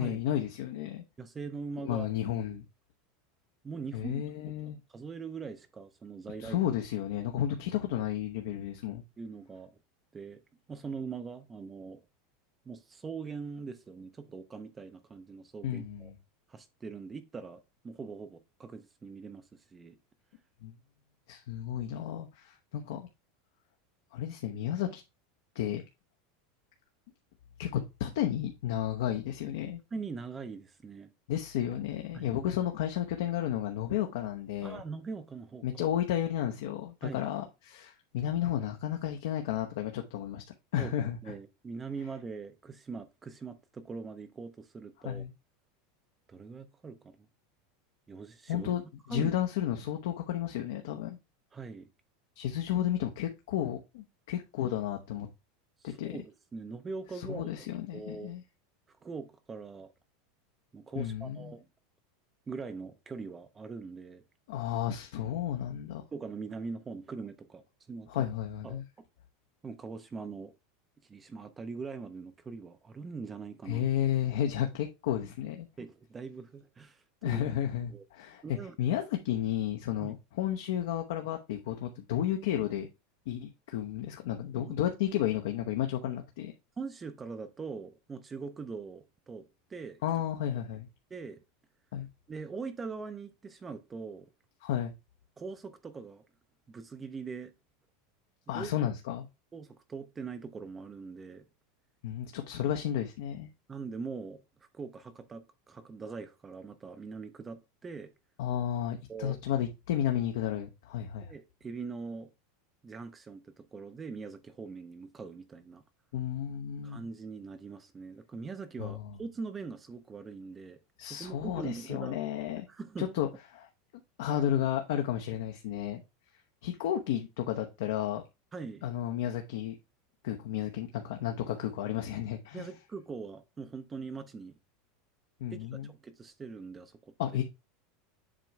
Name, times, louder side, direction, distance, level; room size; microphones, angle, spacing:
voice 1, 0.0-1.0 1.8-2.6 3.9-4.8 6.4-9.0 15.6-16.2 20.6-20.7 21.3-23.1 24.1-25.0 25.5-25.8 27.6-29.8 31.3-34.8 35.6-41.2 45.0-45.3 48.5-48.8 49.1-51.2 52.4-55.3 55.8-56.2 57.1-58.4 61.0-61.6 64.5-66.0 68.1-68.8 73.7-75.7 77.2-82.9 83.3-86.5 90.0-90.9 91.9-92.1 94.6-94.9 98.5-99.3 102.0-103.5 108.4-111.3 116.1-117.0 118.8-119.2 121.0-122.7 123.0-123.3 123.5-123.7 124.2-126.0 126.6-128.2 128.8-129.7 130.2-132.7 135.4-135.9 137.2-137.4, left 11 dB, 70° left, 0.8 m, -32 dB
voice 2, 1.2-2.1 3.6-4.5 4.9-6.6 9.2-9.7 10.1-10.4 10.7-12.1 12.7-16.1 16.5-20.0 29.9-31.1 32.1-32.4 34.6-35.6 37.0-37.2 40.8-40.9 41.2-45.2 46.3-47.3 48.1-48.7 49.1-49.4 51.5-51.9 55.8-57.7 57.9-58.3 59.0-59.9 60.7-61.7 62.5-64.2 66.1-68.2 68.6-68.8 69.6-70.5 71.1-73.9 75.8-77.4 77.9-78.0 78.4-78.8 80.0-80.1 84.7-84.8 86.8-90.0 91.1-91.4 92.3-94.3 95.4-96.2 96.7-97.5 98.5-98.9 99.5-101.5 103.7-108.1 109.1-109.4 111.2-112.3 112.8-115.8 116.8-122.2 122.7-123.1 128.5-128.8 132.5-134.6 135.5-137.1, right 4 dB, 15° right, 0.5 m, -42 dB
7.6 x 3.1 x 4.6 m
supercardioid pair, 170°, 0 cm